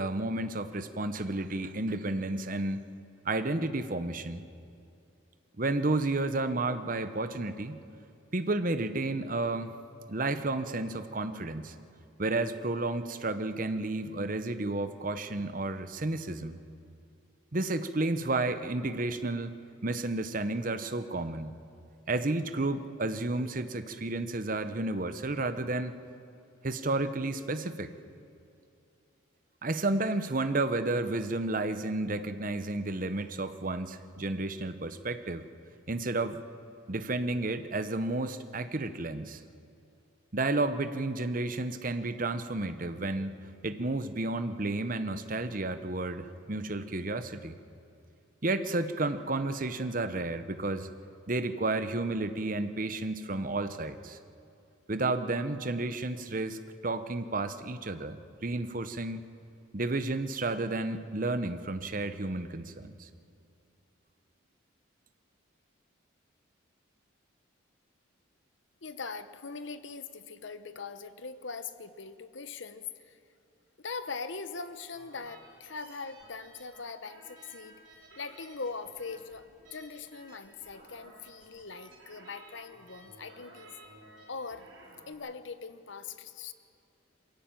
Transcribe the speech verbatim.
uh, moments of responsibility, independence, and identity formation. When those years are marked by opportunity, people may retain a lifelong sense of confidence, whereas prolonged struggle can leave a residue of caution or cynicism. This explains why integrational misunderstandings are so common, as each group assumes its experiences are universal rather than historically specific. I sometimes wonder whether wisdom lies in recognizing the limits of one's generational perspective instead of defending it as the most accurate lens. Dialogue between generations can be transformative when it moves beyond blame and nostalgia toward mutual curiosity. Yet, such con- conversations are rare because they require humility and patience from all sides. Without them, generations risk talking past each other, reinforcing divisions rather than learning from shared human concerns. Yeah, that humility is difficult because it requires people to question the very assumption that have helped them survive and succeed. Letting go of a generational mindset can feel like uh, betraying one's identities or invalidating past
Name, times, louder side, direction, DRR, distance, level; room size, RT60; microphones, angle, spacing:
voice 1, 0.0-2.8 3.2-4.4 5.6-7.8 8.3-9.7 10.1-11.7 12.2-16.6 17.5-19.5 19.8-21.5 22.1-25.9 26.6-27.9 29.6-35.4 35.9-36.4 36.9-39.4 40.3-43.4 43.6-47.6 48.4-50.9 51.3-54.2 54.9-59.2 59.7-63.1, right 2 dB, 40° right, 10 dB, 0.9 m, -31 dB
voice 2, 68.8-73.2 73.8-77.8 78.2-83.7 84.3-84.7 85.1-86.5, left 4 dB, 65° left, 11 dB, 1.0 m, -41 dB
sound 1, 74.8-85.1, right 2 dB, 75° right, 5.3 m, -55 dB
22.5 x 16.0 x 9.0 m, 2.6 s
head